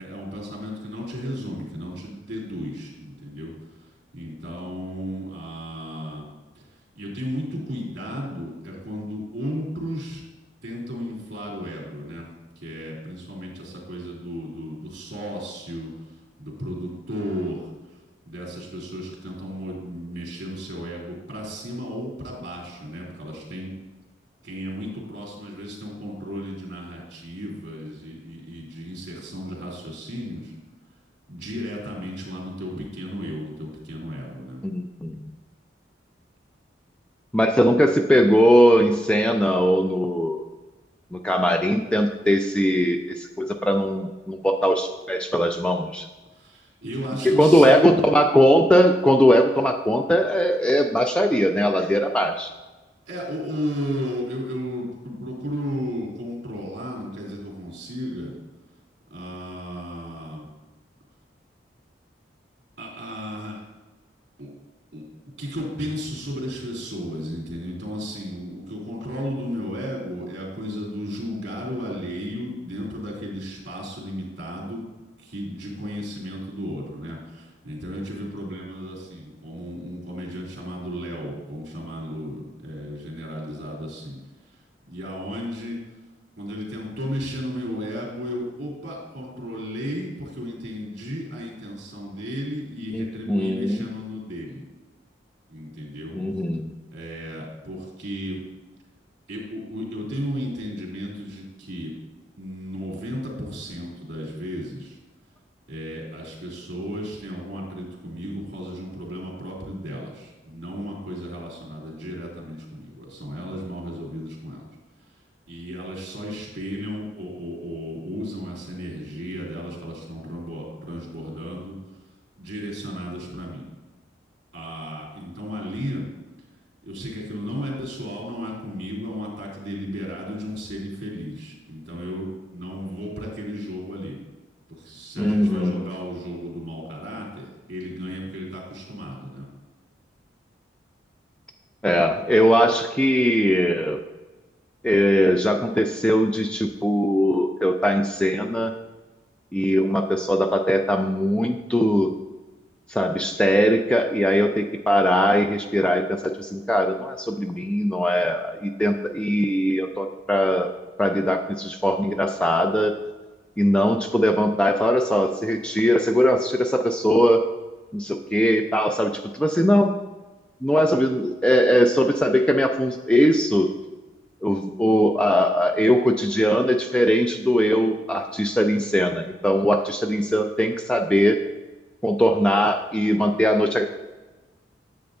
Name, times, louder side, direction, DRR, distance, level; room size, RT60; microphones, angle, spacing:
voice 1, 0.0-3.5 3.8-6.3 6.9-10.2 10.6-12.3 12.6-15.9 16.4-17.7 18.2-23.7 24.4-30.5 31.3-34.6 46.3-48.0 53.1-58.3 59.1-60.5 62.8-63.6 64.4-64.5 64.9-65.0 65.4-74.8 75.2-84.2 84.9-85.8 86.4-94.6 95.5-96.2 96.9-98.4 99.3-101.9 102.4-105.0 105.7-114.7 115.5-121.8 122.4-123.6 124.5-126.1 126.8-134.2 134.8-139.5, equal, 65° right, -3 dB, 3.0 m, -34 dB
voice 2, 34.6-35.2 37.3-40.4 41.1-46.1 47.2-52.5 92.9-93.9 96.1-96.7 135.2-135.9 141.8-144.0 144.8-148.7 149.5-152.1 152.9-160.7 161.0-162.9 163.6-167.5 167.9-170.0 170.6-173.7 174.4-181.4 182.0-183.8, equal, 5° left, 4 dB, 0.3 m, -20 dB
10.0 x 7.7 x 2.6 m, 1.2 s
head